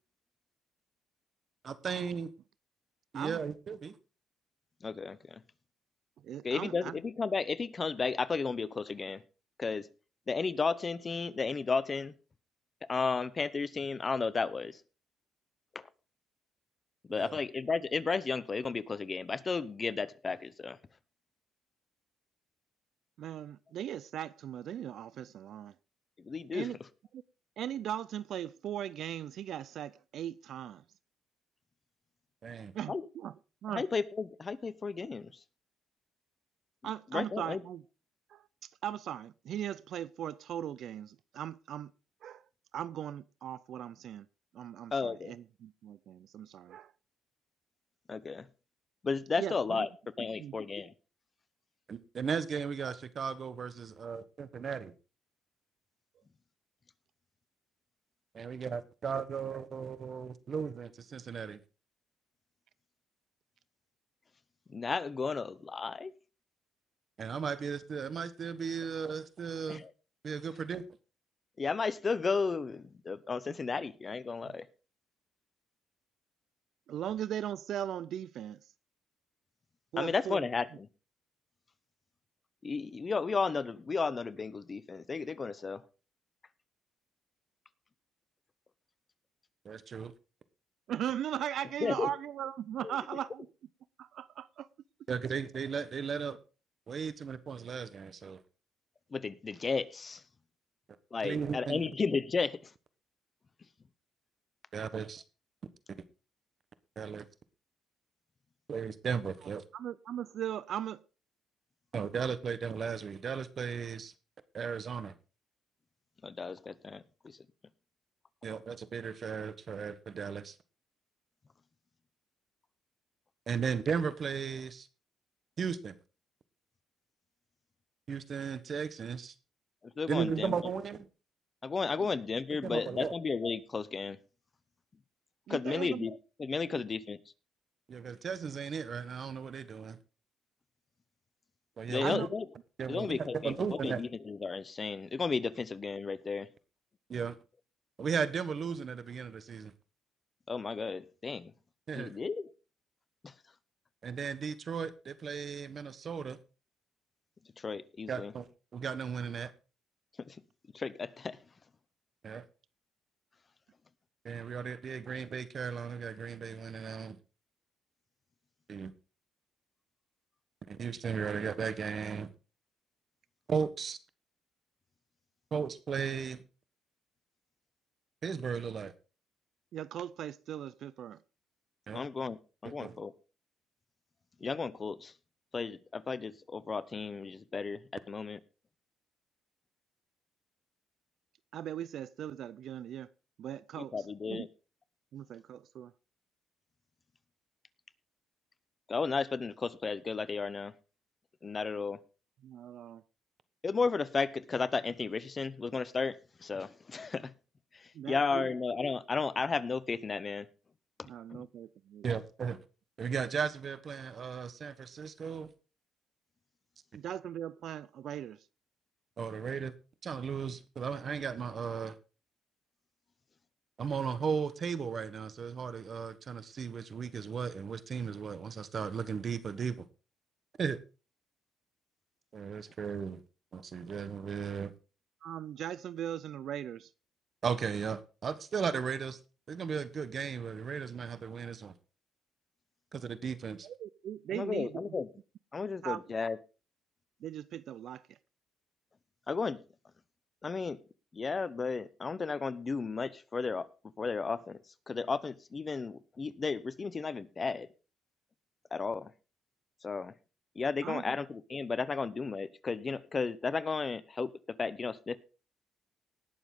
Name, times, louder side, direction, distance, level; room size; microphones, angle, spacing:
voice 1, 1.6-2.3 3.1-3.9 17.1-17.4 32.4-32.7 51.9-54.9 58.3-61.6 67.2-69.8 70.2-70.8 89.6-90.1 95.1-96.4 96.9-98.4 101.2-101.8 104.7-105.2 105.9-106.0 107.0-107.3 108.7-109.6 111.9-114.1 114.5-115.1 118.4-120.5 123.5-124.9 125.6-126.0 128.1-129.3 130.1-131.1 132.6-133.1 137.9-140.0 141.8-142.3 142.8-144.0 147.1-147.3 148.0-149.7 151.9-152.1 154.0-156.4 158.1-158.5 158.7-159.5 162.2-162.4 164.2-167.2 168.7-168.9 170.7-172.3 173.5-174.0 175.5-176.4 178.2-178.9 181.9-182.0 182.8-182.9 212.0-212.6 213.0-215.5 219.2-219.7 220.0-221.9 223.8-229.9 230.6-230.8 232.3-233.2 233.5-234.7 237.4-239.2 239.5-241.7 242.9-243.7, right 6 dB, 50° right, 1.2 m, -36 dB
voice 2, 4.8-5.4 6.4-9.2 9.6-9.9 10.3-12.1 12.9-14.8 17.1-20.8 26.2-26.7 32.9-33.1 33.7-35.4 37.1-37.6 44.9-45.4 48.1-48.5 49.0-50.9 64.7-66.1 69.7-69.9 71.6-74.7 80.0-80.9 82.6-85.8 91.8-92.1 92.8-93.0 99.1-100.2 101.1-102.7 116.2-117.4 129.8-130.5 131.6-134.2 135.5-137.2 141.9-142.5 142.9-146.5 150.5-151.5 151.9-152.5 153.2-153.3 157.6-158.3 160.2-160.4 160.7-161.4 181.9-183.1 184.4-185.1 185.5-188.4 193.8-194.5 198.9-200.7 201.4-202.0 203.6-207.3 207.7-210.5 211.3-211.5 244.3-245.1 245.5-246.4 249.3-249.6 250.4-250.8 251.1-253.7 254.0-254.6 254.9-257.7 258.7-259.1 259.8-260.1 260.6-265.2, left 4 dB, 35° left, 0.8 m, -34 dB
voice 3, 6.2-6.9 23.2-25.7 26.5-26.8 27.1-27.2 27.6-30.8 32.7-33.3 33.6-33.8 36.8-37.8 38.3-41.9 42.2-42.4 42.7-44.3 44.5-46.9 49.4-49.9 50.4-50.6 74.4-74.5 76.9-78.6 79.9-80.5 90.9-93.5 94.0-94.7 109.7-111.0 132.0-132.1 135.5-136.1 136.7-136.8 142.0-142.3 179.7-181.2 191.5-193.1 193.4-193.9 194.3-194.5 195.1-195.9 202.4-203.0 207.9-208.5 211.1-212.0 216.9-218.4 235.2-236.9 243.6-245.0 245.8-246.0 247.2-248.2 260.8-261.2, right 10 dB, 70° right, 0.5 m, -39 dB
19.0 x 7.1 x 3.8 m
cardioid pair, 90°, 0 cm